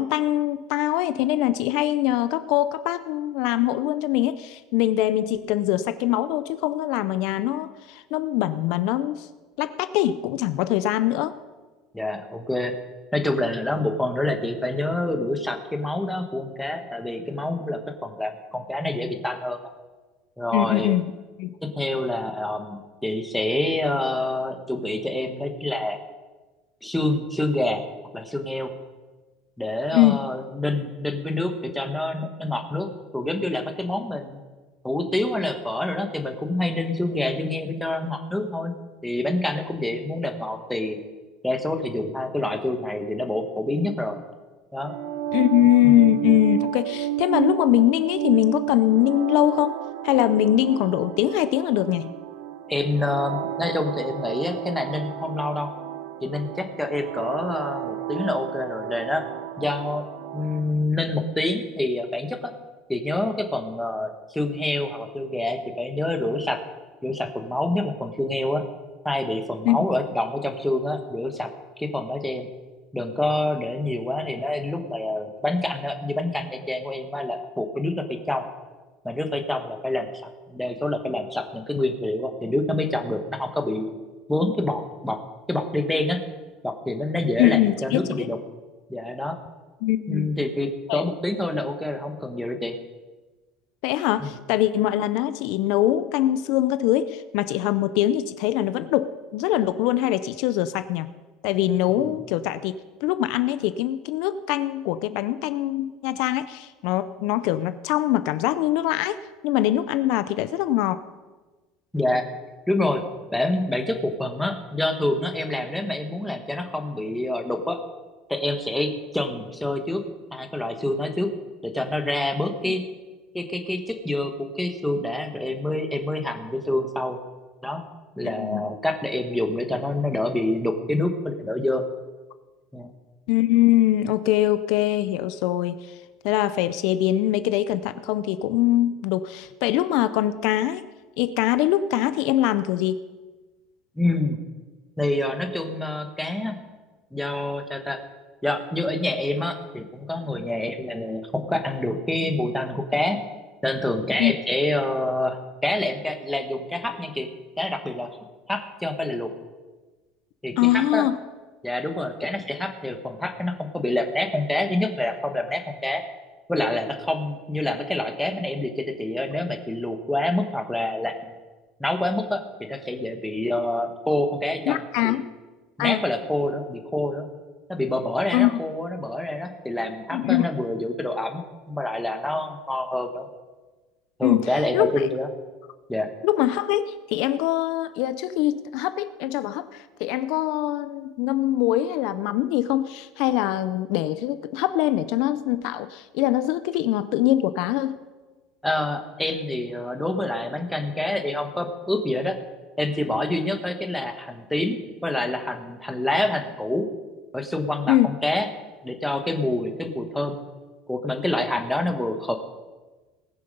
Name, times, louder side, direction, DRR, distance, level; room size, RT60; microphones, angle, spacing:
voice 1, 0.0-9.3 9.6-11.4 20.5-21.0 21.4-21.5 29.9-30.3 45.3-49.8 50.0-52.1 69.6-69.8 87.4-88.3 89.8-90.3 90.9-91.1 93.8-101.1 101.4-102.7 103.0-109.2 109.4-111.0 122.7-122.8 128.2-128.6 133.3-135.9 136.2-140.8 141.2-143.0 154.2-154.3 160.6-161.2 174.7-175.2 175.8-176.0 178.3-178.6 180.1-180.5 184.2-184.9 186.2-198.0 207.9-208.1, left 14 dB, 65° left, 13 dB, 0.5 m, -22 dB
voice 2, 11.9-12.7 13.1-19.6 20.4-20.9 21.6-26.0 26.8-27.8 28.1-28.7 29.6-34.4 34.8-38.7 39.0-41.0 41.4-44.2 44.7-44.9 45.8-46.1 52.7-55.7 56.2-59.2 59.6-60.0 60.3-62.5 62.9-66.6 67.0-68.6 69.0-71.5 71.8-72.5 72.9-78.4 79.0-80.1 80.5-83.9 84.3-85.2 85.5-86.2 86.6-88.4 88.9-89.4 90.1-92.7 94.2-94.4 102.0-102.1 111.9-112.2 112.7-113.0 113.3-117.8 118.3-120.0 120.3-121.3 121.6-122.8 123.3-127.2 127.6-127.8 128.2-131.8 132.7-132.9 144.0-144.4 145.0-146.6 147.1-148.0 148.4-153.2 153.6-157.3 157.6-158.1 158.5-159.3 160.4-161.0 161.6-166.0 166.5-171.1 171.8-175.2 175.8-177.3 177.7-183.3 184.2-185.3 185.9-186.1 198.6-202.4 202.8-206.9 207.3-208.5 208.8-210.4 210.9-212.4, left 1 dB, 5° left, 4 dB, 1.1 m, -27 dB
sound 1, 44.8-60.7, right 12 dB, 80° right, 0.8 m, -31 dB
19.5 x 6.7 x 5.3 m, 1.3 s
cardioid pair, 160°, 0 cm